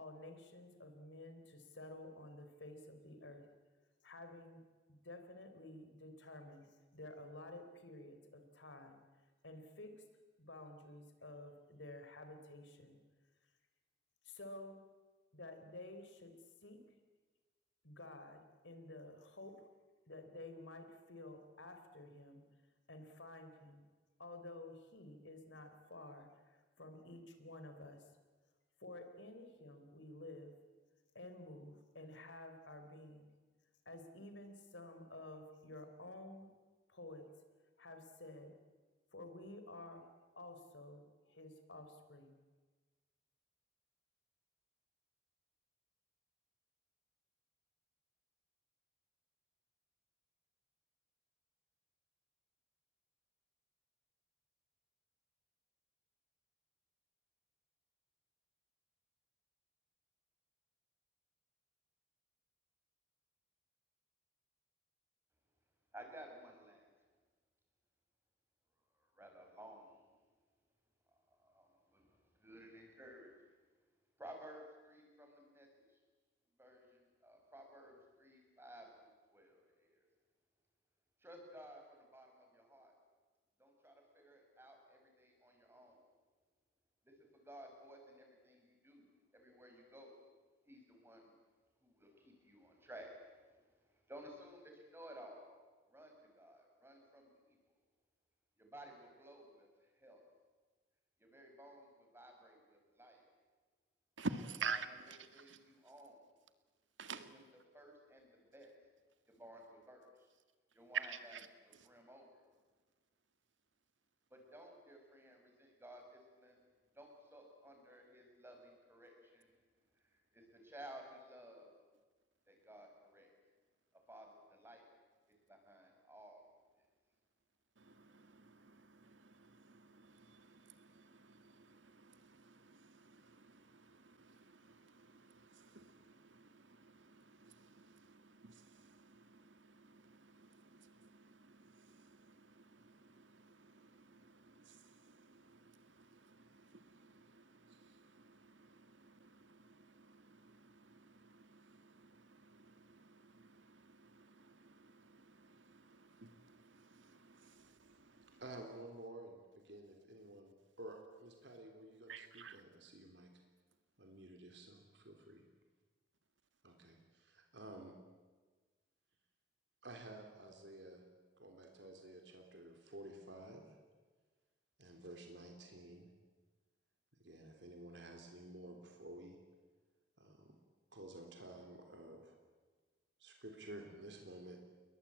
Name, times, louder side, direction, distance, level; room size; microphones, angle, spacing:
voice 1, 0.0-3.5 4.0-4.6 4.9-9.0 9.4-10.0 10.4-13.0 14.2-14.8 15.3-16.3 16.6-16.8 17.8-19.7 20.1-22.4 22.9-23.8 24.2-28.0 28.8-30.5 31.1-33.3 33.9-36.5 36.9-37.3 37.8-38.5 39.1-40.0 40.4-42.3, left 2 dB, 80° left, 3.7 m, -52 dB
voice 2, 65.9-66.9 68.9-70.2 71.3-73.5 74.2-76.0 76.6-80.0 81.2-82.9 83.6-86.0 87.0-90.2 90.7-91.4 91.8-97.6 98.6-100.2 101.2-103.3 105.3-106.3 107.1-107.2 107.7-108.7 109.3-110.3 110.7-111.1 111.8-112.4 114.3-116.6 116.9-119.6 120.1-121.7 122.5-123.3 124.1-124.8 125.3-126.5, equal, 15° right, 5.6 m, -57 dB
voice 3, 104.2-105.7 107.0-107.5 110.9-111.5 111.7-111.9 127.8-158.4 162.1-162.6, right 5 dB, 90° right, 2.0 m, -51 dB
voice 4, 158.2-163.3 164.0-165.4 166.6-167.9 169.8-171.0 171.4-173.7 174.8-176.1 177.2-179.4 180.2-180.5 180.9-182.4 183.2-184.6, right 1 dB, 70° right, 3.4 m, -53 dB
29.5 x 22.0 x 8.6 m
head